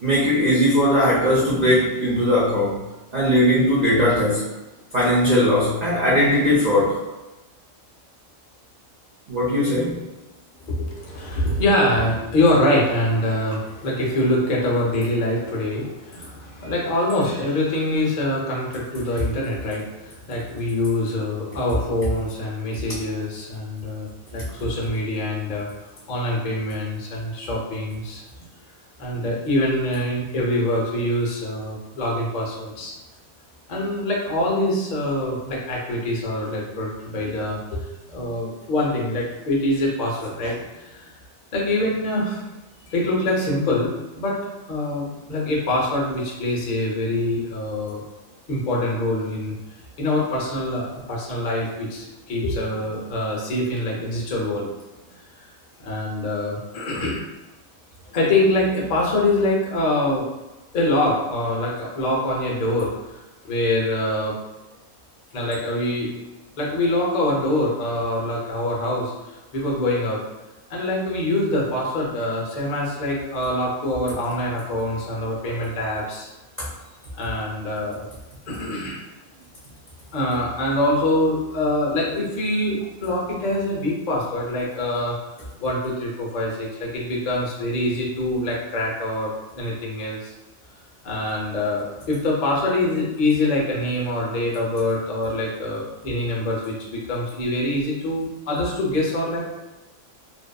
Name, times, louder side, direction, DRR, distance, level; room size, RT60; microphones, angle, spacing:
voice 1, 0.0-2.8 3.1-4.4 4.9-7.0 9.3-10.0 76.6-76.7, left 1 dB, 90° right, -7 dB, 0.3 m, -19 dB
voice 2, 10.7-25.7 26.1-28.2 29.0-32.9 33.7-37.8 38.1-41.1 41.5-42.4 42.9-44.4 44.6-48.0 48.5-49.6 50.0-54.7 55.8-57.2 58.1-60.3 60.7-62.9 63.4-64.3 65.3-66.1 66.6-69.1 69.5-70.2 70.7-76.3 77.2-78.1 78.5-79.0 80.1-85.1 85.6-89.3 89.6-90.3 91.0-99.6, left 1 dB, 50° left, -3 dB, 0.5 m, -24 dB
2.6 x 2.5 x 2.2 m, 1.1 s
omnidirectional pair, 1.4 m